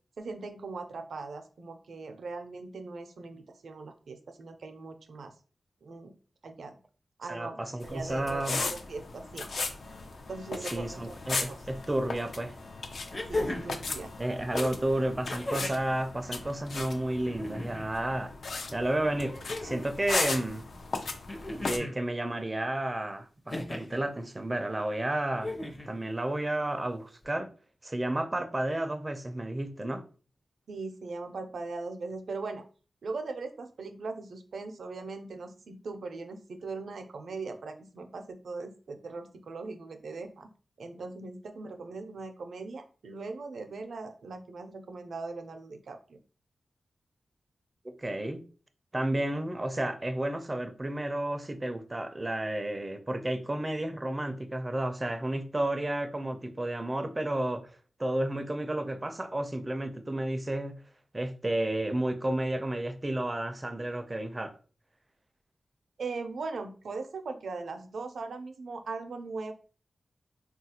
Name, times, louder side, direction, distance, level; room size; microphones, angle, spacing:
voice 1, 0.2-5.3 5.8-6.1 6.4-6.8 7.2-9.5 10.3-11.0 11.5-11.7 13.3-14.1 14.5-14.7 30.7-32.6 33.0-40.5 40.8-46.2 66.0-69.5, right 3 dB, 80° right, 0.5 m, -40 dB
voice 2, 7.3-8.6 10.7-12.6 14.2-18.3 18.7-20.6 21.6-25.5 25.9-27.5 27.8-30.0 47.8-48.4 48.9-57.7 58.0-60.8 61.1-64.5, right 1 dB, 25° right, 0.4 m, -32 dB
sound 1, 7.8-21.8, left 3 dB, 70° left, 0.4 m, -37 dB
sound 2, 9.8-18.1, left 3 dB, 90° left, 0.9 m, -54 dB
sound 3, 12.0-12.1 13.1-13.8 15.2-15.9 17.2-17.9 19.1-19.9 21.3-22.0 23.5-24.0 25.3-25.9 27.2-27.3, left 1 dB, 40° left, 0.7 m, -36 dB
3.7 x 2.3 x 2.8 m
wide cardioid pair, 100°, 0 cm